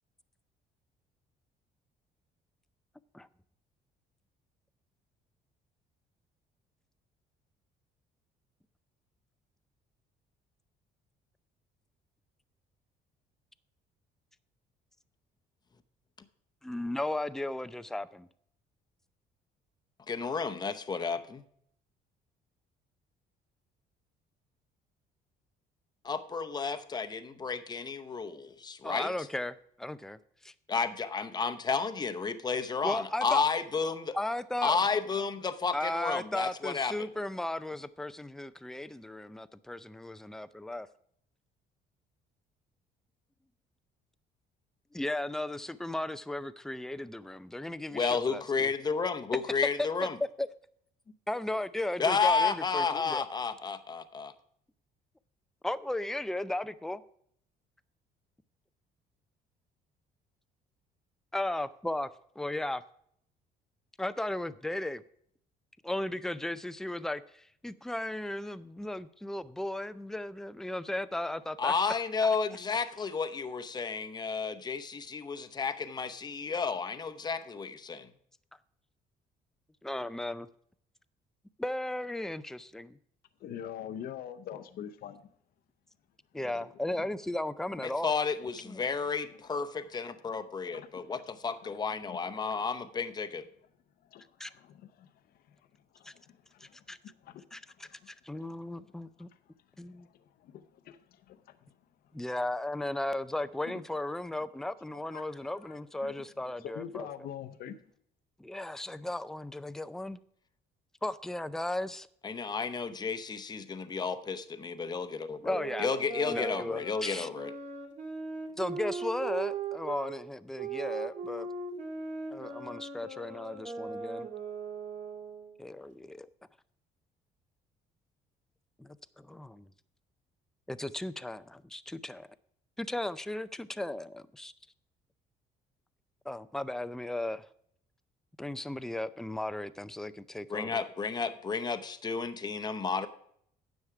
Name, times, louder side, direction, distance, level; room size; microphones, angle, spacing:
voice 1, 16.6-18.3 28.8-30.5 32.8-33.4 34.1-34.8 35.7-40.9 44.9-48.7 49.8-49.9 50.4-50.5 51.3-53.2 55.6-57.0 61.3-62.8 64.0-65.0 65.8-71.7 79.8-80.5 81.6-83.0 86.3-88.1 88.6-88.8 94.4-94.5 96.0-96.1 96.6-97.0 97.5-99.3 99.8-100.1 102.1-107.1 108.4-110.2 111.0-112.1 115.4-115.9 116.2-117.3 118.6-121.5 122.3-124.3 125.6-126.3 128.8-129.7 130.7-132.3 132.8-134.5 136.3-137.4 138.4-140.8, left 1 dB, 5° left, 0.4 m, -36 dB
voice 2, 20.1-21.4 26.0-29.1 30.7-34.2 34.6-36.9 47.9-50.2 52.0-54.3 71.6-78.1 87.8-93.5 112.2-117.5 140.5-143.1, left 5 dB, 25° left, 0.8 m, -32 dB
voice 3, 83.4-85.3 86.4-86.7 87.0-87.1 89.3-89.5 89.8-90.3 90.6-91.3 91.6-91.7 92.1-92.2 92.5-92.6 94.0-98.1 98.4-101.8 103.6-103.8 104.9-107.8, left 9 dB, 60° left, 0.7 m, -47 dB
sound 1, 115.4-120.1 120.6-125.5, right 4 dB, 45° right, 2.5 m, -39 dB
9.8 x 7.1 x 4.7 m
cardioid pair, 110°, 17 cm